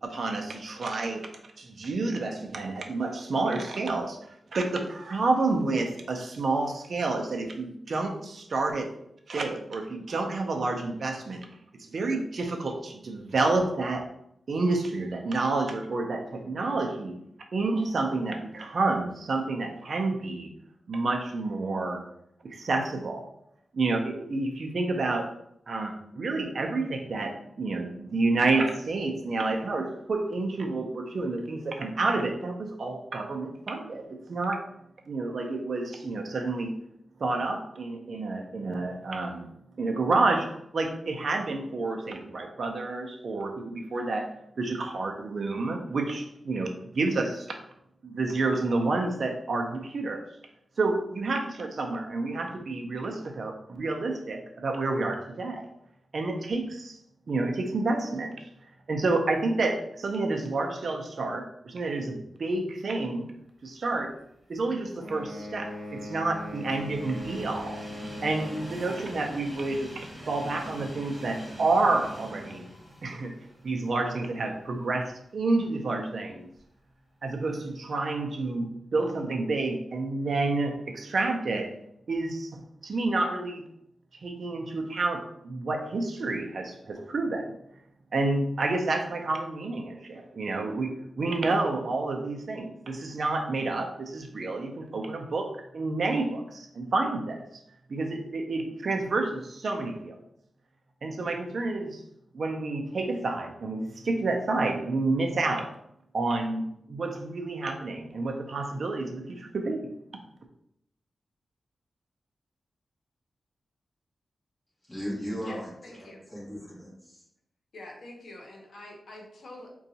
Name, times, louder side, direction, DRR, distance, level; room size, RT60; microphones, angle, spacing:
voice 1, 0.0-1.3 1.6-4.2 4.5-8.9 9.3-11.5 11.9-14.0 14.5-17.1 17.5-20.5 20.9-22.1 22.4-23.2 23.7-25.4 25.7-34.7 35.1-36.8 37.2-39.5 39.8-44.3 44.6-47.5 48.0-50.2 50.8-55.7 56.1-57.0 57.3-58.4 58.9-63.3 63.6-64.1 64.5-67.8 68.2-69.9 70.3-72.6 73.0-73.3 73.6-76.5 77.2-81.7 82.1-83.6 84.2-87.5 88.1-97.4 97.9-100.2 101.0-102.0 102.3-105.6 106.1-109.9, right 3 dB, 50° right, 3 dB, 0.4 m, -29 dB
Train, 64.8-74.9 75.4-75.5 76.6-76.7, equal, 25° right, 1.2 m, -44 dB
sound 1, 65.0-68.8, left 1 dB, 35° left, 0.8 m, -40 dB
voice 2, 114.8-117.2, equal, 15° left, -7 dB, 1.4 m, -37 dB
voice 3, 115.4-116.2 117.7-119.7, left 1 dB, 75° left, -1 dB, 0.8 m, -46 dB
3.8 x 2.3 x 2.7 m, 0.76 s
wide cardioid pair, 155°, 0 cm